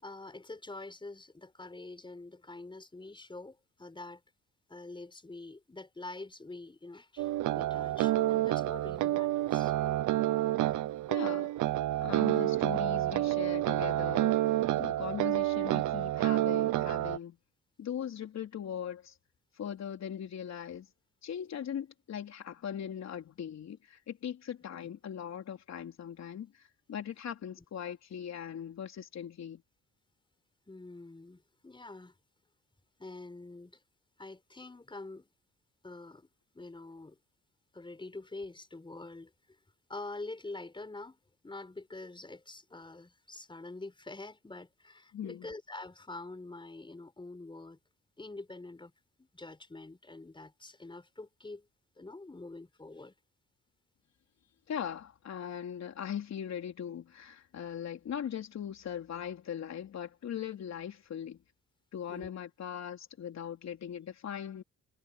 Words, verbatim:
Uh, it's the choices, the courage, and the kindness we show uh, that uh, lives we that lives we you know we touch, and that's what really matters. Yeah, and the stories we share together, the conversation we keep having, having, those ripple towards further than we realize. Change doesn't like happen in a day. It takes a time, a lot of time sometimes, but it happens quietly and persistently. Hmm. Yeah, and I think I'm, uh, you know, ready to face the world a little lighter now. Not because it's uh, suddenly fair, but Hmm. because I've found my, you know, own worth, independent of judgment, and that's enough to keep, you know, moving forward. Yeah, and I feel ready to, uh, like, not just to survive the life, but to live life fully, to honor my past without letting it define me,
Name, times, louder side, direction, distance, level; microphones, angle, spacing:
voice 1, 0.0-4.2 4.7-9.7 24.7-24.9 30.7-32.1 33.0-33.8 34.2-35.3 35.8-36.3 36.5-37.2 37.7-39.6 39.9-47.8 48.2-48.9 49.2-51.7 52.0-53.1 62.1-62.3, left 2 dB, 15° left, 4.8 m, -46 dB
sound 1, 7.2-17.2, right 15 dB, 75° right, 0.8 m, -29 dB
voice 2, 11.1-11.5 12.0-14.5 14.7-17.4 17.8-19.1 19.5-20.9 21.2-29.6 45.1-45.5 54.7-61.4 61.9-64.6, left 9 dB, 60° left, 4.0 m, -40 dB
cardioid pair, 90°, 30 cm